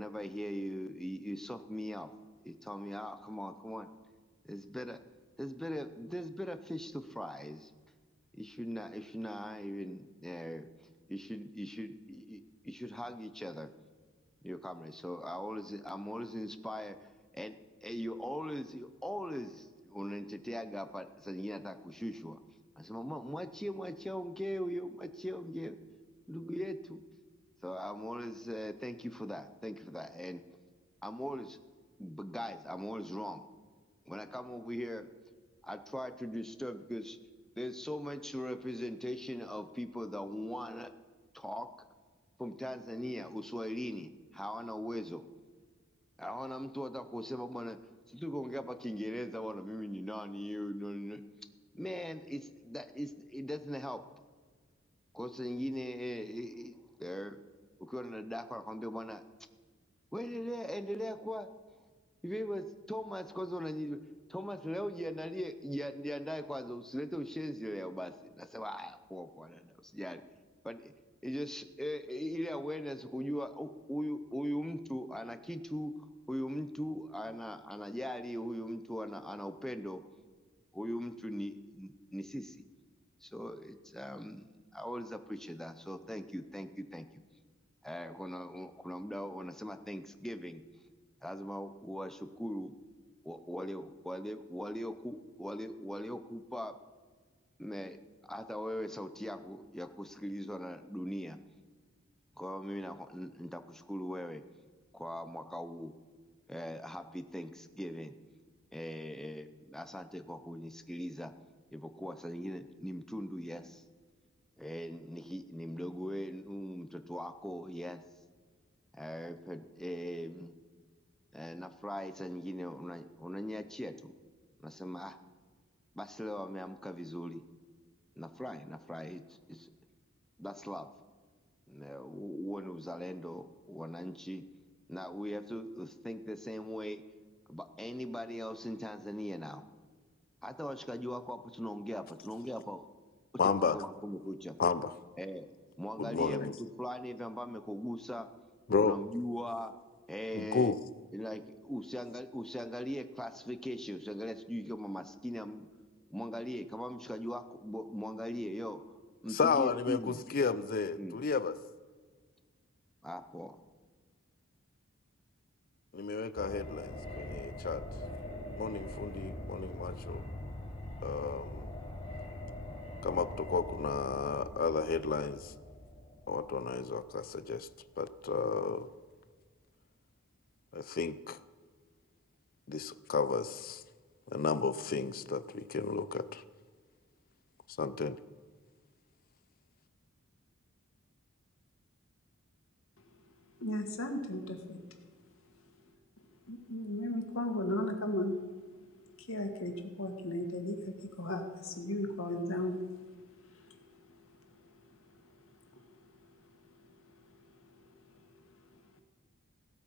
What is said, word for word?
Whenever I hear you, you, you soften me up. You tell me, oh, come on, come on. There's better, there's better, there's better fish to fry. You should not, you should not even, uh, you should, you should, you, you should hug each other, your comrades. So I always, I'm always inspired, and, and you always, you always unaniteteaga hapa saa nyingine hata kushushwa. Nasema mwachie, mwachie ongee huyo, mwachie ongee ndugu yetu. So I'm always, uh, thank you for that, thank you for that. And I'm always, but guys, I'm always wrong. When I come over here, I try to do stuff because there's so much representation of people that want to talk from Tanzania, Uswahilini, hawana uwezo. Hawana mtu hata kusema bwana, situ kuongea hapa Kiingereza bwana mimi ni nani, man, it's that it's, it doesn't help. Kosa nyingine there ukiwa na dada anakuambia bwana wewe endelea kwa hivi was Thomas kwanza unajua Thomas leo jiandalie jiandae kwanza usilete ushenzi leo basi. Nasema haya poa poa dada usijali. But it just uh, ile awareness kujua huyu huyu mtu ana kitu, huyu mtu ana anajali, huyu mtu ana, ana upendo, huyu mtu ni ni sisi. So it's um I always appreciate that. So thank you, thank you, thank you. Uh, kuna kuna muda wanasema Thanksgiving, lazima uwashukuru wale wale walio wale waliokupa hata wewe sauti yako ya kusikilizwa na dunia. Kwa mimi nitakushukuru wewe kwa mwaka huu. Uh, happy Thanksgiving. Eh, uh, asante kwa kunisikiliza. Ipokuwa saa nyingine ni mtundu, yes. Eh, ni, ni mdogo wenu, mtoto wako, yes. Eh, eh, eh, nafurahi saa nyingine unaniachia tu. Unasema ah, basi leo ameamka vizuri. Nafurahi, nafurahi. It's, it's, that's love. Huo ni uzalendo wananchi. Now we have to think the same way about anybody else in Tanzania now. Hata washikaji wako hapo tunaongea hapa, tunaongea hapa. Mamba. Mamba. Eh, muangalie mtu fulani hivi ambaye amekugusa, unamjua, eh, like usiangalie usiangalie classification, usiangalie sijui kama maskini, muangalie kama mshikaji wako, muangalie yo. Sawa, nimekusikia mzee. Tulia basi. Hapo. Nimeweka headlines kwenye chat. Morning Fundi, morning Macho. Um, kama kutokuwa kuna other headlines watu wanaweza wakasuggest, but uh, I think this covers a number of things that we can look at. Asante. Asante mtafiti. Mimi kwangu naona kama kila kilichokuwa kinahitajika kiko hapa, sijui kwa wenzangu.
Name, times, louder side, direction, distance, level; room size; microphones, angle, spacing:
voice 1, 0.0-2.1 2.4-3.9 4.4-5.0 5.4-7.7 8.3-10.7 11.1-13.7 14.4-17.6 17.8-22.4 22.8-25.8 26.3-27.0 27.6-30.4 31.0-31.6 32.0-33.4 34.1-35.1 35.6-37.2 37.6-40.9 41.3-41.7 42.4-45.2 46.2-47.8 48.1-51.2 51.7-54.0 55.1-57.4 57.8-59.2 60.1-61.5 62.2-64.0 64.3-70.2 70.6-70.9 71.2-75.9 76.3-80.0 80.7-82.6 83.2-87.1 87.8-90.6 91.2-92.7 93.2-96.7 97.6-98.0 98.2-101.4 102.4-104.4 104.9-105.9 106.5-108.1 108.7-111.3 111.7-113.8 114.6-118.0 118.9-120.6 121.3-124.1 124.6-125.2 126.0-127.4 128.2-129.2 129.5-129.7 130.4-130.9 131.7-134.4 134.9-137.0 137.5-139.6 140.4-142.8 143.4-144.6 145.2-145.5 145.8-148.3 148.8-149.7 150.1-150.7 151.1-155.7 156.1-158.8 159.2-160.2 161.0-161.2 163.0-163.6, equal, ahead, 0.7 m, -40 dB
voice 2, 143.4-143.8 144.6-144.9 146.0-146.5 148.7-149.0 150.3-150.8 159.3-161.5 165.9-167.8 168.6-170.2 171.0-171.7 173.0-175.5 176.3-177.7 178.0-178.9 180.7-181.4 182.7-183.8 184.3-186.4 187.8-188.2, left 5 dB, 45° left, 0.5 m, -32 dB
sound 1, 166.4-178.2 178.5-178.6, left 1 dB, 25° left, 1.5 m, -43 dB
voice 3, 193.6-194.8 196.5-198.4 199.2-202.8 203.6-203.7, left 1 dB, 85° left, 1.9 m, -35 dB
16.5 x 8.4 x 5.7 m
head